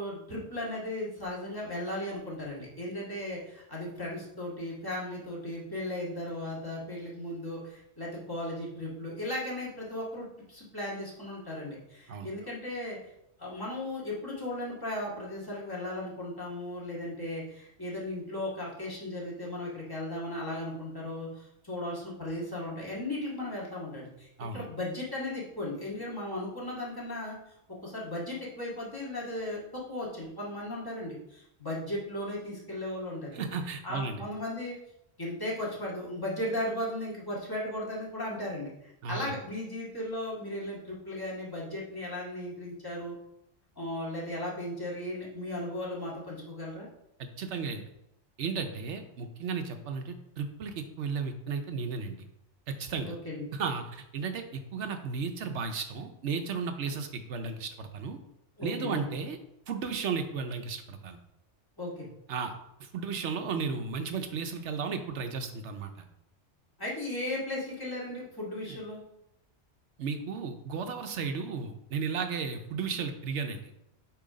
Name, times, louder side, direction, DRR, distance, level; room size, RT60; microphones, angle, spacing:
voice 1, 0.0-13.0 13.4-27.4 27.8-33.5 33.8-34.8 35.2-43.1 43.8-46.9 53.0-53.5 58.6-59.0 61.8-62.1 66.8-69.0, left 1 dB, 20° left, -5 dB, 1.9 m, -36 dB
voice 2, 33.3-34.2 39.0-39.3 47.2-47.9 48.4-52.3 52.7-53.1 53.5-58.2 58.6-59.4 59.7-61.2 62.3-62.5 62.8-66.0 70.0-73.7, right 5 dB, 75° right, 6 dB, 1.0 m, -34 dB
8.5 x 3.3 x 5.0 m, 0.83 s
omnidirectional pair, 1.2 m